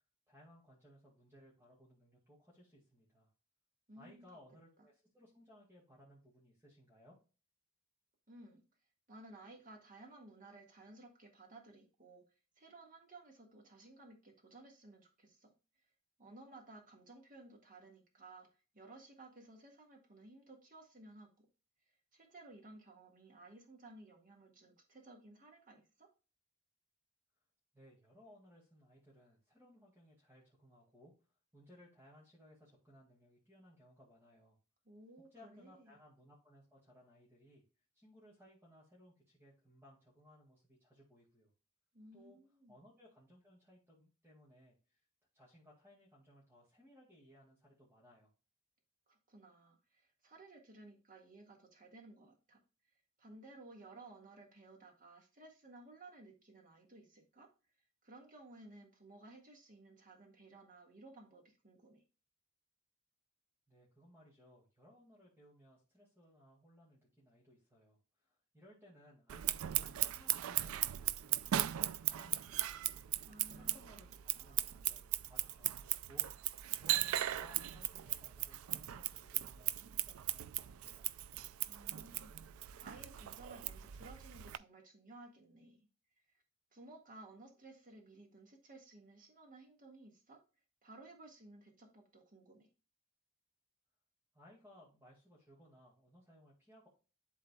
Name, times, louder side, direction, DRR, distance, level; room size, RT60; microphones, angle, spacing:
voice 1, 0.3-3.3 4.0-7.2 27.7-34.6 35.3-37.6 37.9-41.5 42.1-42.4 42.7-45.0 45.3-48.3 63.7-72.8 73.5-81.1 94.3-96.9, equal, 10° right, -5 dB, 2.0 m, -63 dB
voice 2, 3.9-4.2 8.3-8.6 9.1-12.2 12.6-15.5 16.2-18.5 18.7-21.5 22.1-26.1 34.8-35.9 41.9-42.8 49.1-52.6 53.2-57.5 58.0-62.0 73.2-73.8 74.3-74.8 81.6-82.5 82.8-85.8 86.3-86.4 86.7-90.4 90.8-92.7, right 2 dB, 40° right, 2 dB, 1.7 m, -57 dB
Scissors, 69.3-84.6, right 13 dB, 90° right, 0.4 m, -38 dB
11.0 x 4.0 x 2.3 m, 0.33 s
head